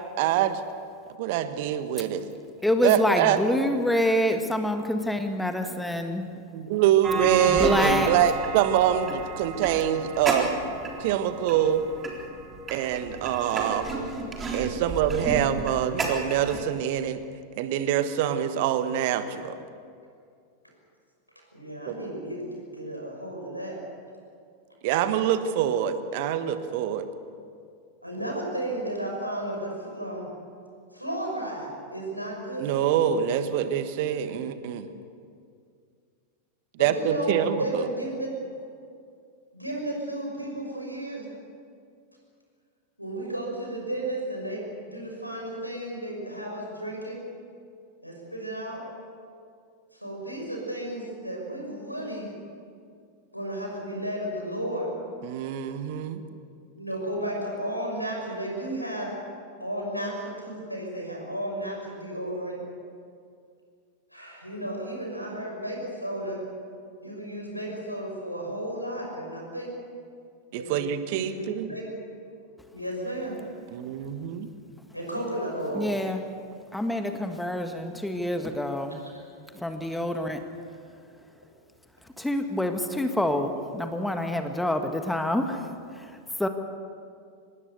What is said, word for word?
I, what I did with it. It was like blue, red. Some of them contain medicine. Blue, red, black. black. Some of them contain uh, chemical, and uh, and some of them have uh, you know, medicine in it. And then there's some it's all natural. Yeah, I'm gonna look for it. I look for it. Another thing that I found was the uh, fluoride is not good. No, that's what they say. Mm-mm. That's a chemical. Giving it, giving it to people for years. When we go to the dentist and they do the final thing, they have us drink it and spit it out. So these are things that we really going to have to be led of the Lord. Mm-hmm. You know, go back to all natural. They do have all natural toothpaste. They have all natural deodorant. You know, even I heard baking soda, you can use baking soda for a whole lot. And I think... If for your teeth? Yes, ma'am. Mm-hmm. And coconut oil. Yeah. I made a conversion two years ago from deodorant. Two, well, it was twofold. Number one, I didn't have a job at the time. So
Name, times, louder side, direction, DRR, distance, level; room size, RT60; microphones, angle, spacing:
voice 1, 0.2-0.6 1.2-2.2 2.8-3.4 6.5-10.5 11.0-11.8 12.7-13.9 14.5-17.2 17.6-19.6 21.9-22.0 24.8-27.1 32.6-34.9 36.8-37.9 55.2-56.2 70.5-71.7 73.7-74.5, right 10 dB, 50° right, 10 dB, 1.5 m, -25 dB
voice 2, 2.6-6.3 7.5-8.1 75.7-76.2 76.7-79.0 79.5-80.4 82.2-86.5, left 1 dB, 5° left, 6 dB, 1.7 m, -27 dB
sound 1, 7.0-16.6, right 3 dB, 20° right, 3.7 m, -31 dB
voice 3, 21.5-22.4 22.7-23.8 28.0-30.3 30.9-33.1 36.8-38.3 39.5-41.2 43.0-47.2 48.0-48.8 49.9-52.3 53.3-54.9 56.7-59.1 59.6-62.6 64.1-66.4 67.0-69.7 70.5-70.8 71.0-71.9 72.7-73.4 74.9-75.9, right 1 dB, 90° left, 0 dB, 6.1 m, -33 dB
25.5 x 20.5 x 6.9 m, 2.3 s
figure-of-eight pair, 90°, 0 cm